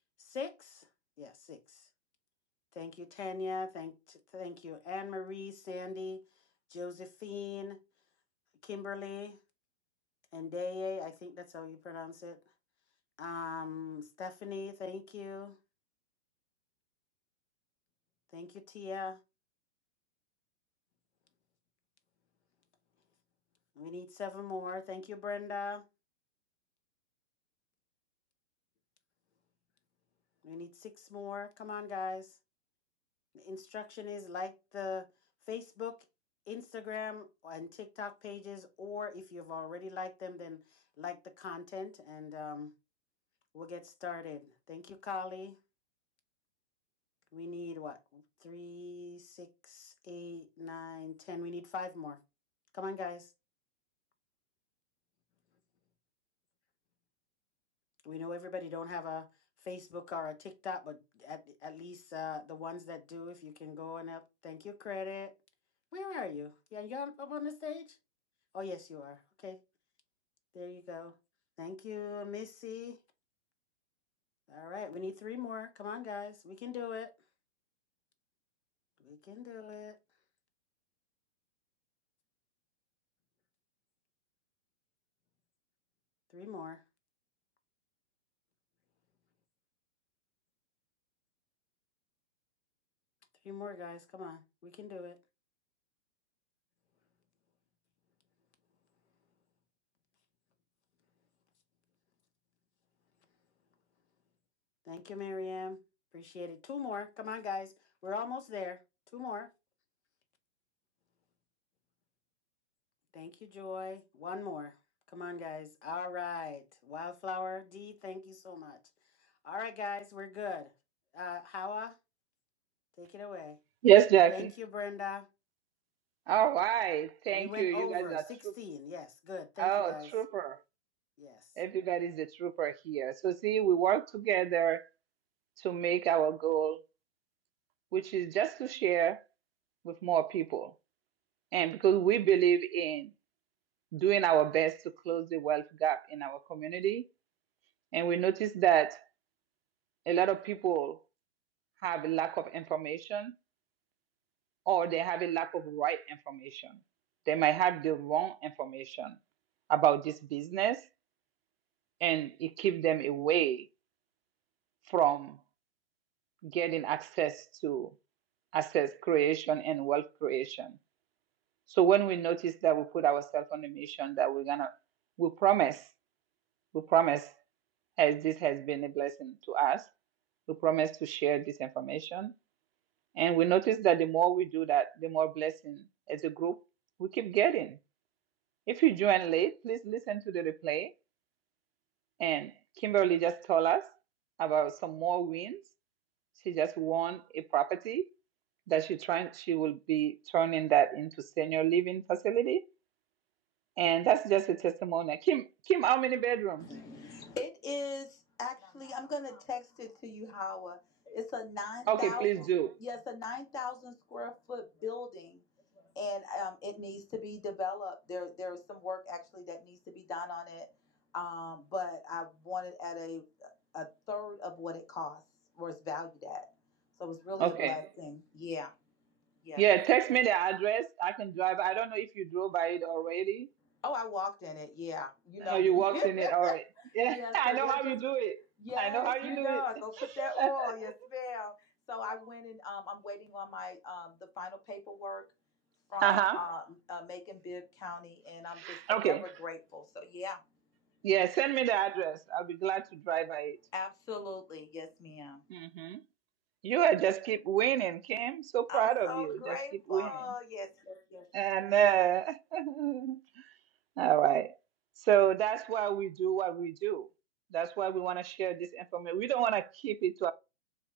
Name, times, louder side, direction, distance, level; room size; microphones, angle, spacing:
voice 1, 0.2-0.9 1.2-1.9 2.7-6.2 6.7-7.8 8.6-9.4 10.3-12.4 13.2-15.6 18.3-19.2 23.8-25.8 30.4-32.3 33.3-35.1 35.5-36.0 36.5-40.6 41.0-42.7 43.5-45.6 47.3-52.2 52.7-53.3 58.0-59.3 59.6-65.3 65.9-68.0 68.5-69.6 70.5-71.1 71.6-73.0 74.5-77.1 79.0-80.0 86.3-86.8 93.4-95.2 104.9-105.8 106.1-107.7 108.0-108.8 109.1-109.5 113.1-114.8 115.1-118.8 119.4-120.7 121.1-122.0 123.0-123.6 124.3-125.3 127.3-130.1 131.2-131.5, left 5 dB, 65° left, 1.0 m, -41 dB
voice 2, 123.8-124.5 126.3-128.2 129.6-130.6 131.6-134.8 135.6-136.8 137.9-139.2 139.8-140.7 141.5-143.1 143.9-147.0 147.9-149.0 150.1-151.0 151.8-153.3 154.7-156.7 157.3-159.2 159.7-160.8 162.0-163.7 164.9-165.4 166.4-167.9 168.5-170.7 171.7-174.7 175.2-175.8 176.7-177.3 178.0-179.9 180.5-182.3 183.2-186.6 187.0-187.8 188.7-190.9 192.2-192.5 192.8-193.9 194.4-195.6 196.5-198.1 198.7-202.6 203.8-206.7 211.9-212.7 227.4-227.8 229.6-233.5 235.4-236.6 237.0-238.4 238.8-239.6 240.2-240.7 246.0-246.4 248.6-249.2 251.0-253.6 255.5-256.0 256.6-259.6 259.9-260.1 261.3-263.2 264.0-264.5 265.1-267.1 267.5-270.3, right 11 dB, 55° right, 0.5 m, -29 dB
voice 3, 206.6-210.8 211.1-212.5 212.8-215.4 215.8-220.7 221.1-225.2 225.6-226.5 227.0-228.7 229.4-229.6 233.8-236.5 237.0-237.9 238.6-241.5 241.9-245.2 245.9-250.4 251.3-251.4 253.7-255.4 258.7-261.3, left 4 dB, 10° left, 0.5 m, -39 dB
6.8 x 2.4 x 2.3 m
hypercardioid pair, 120°, 36 cm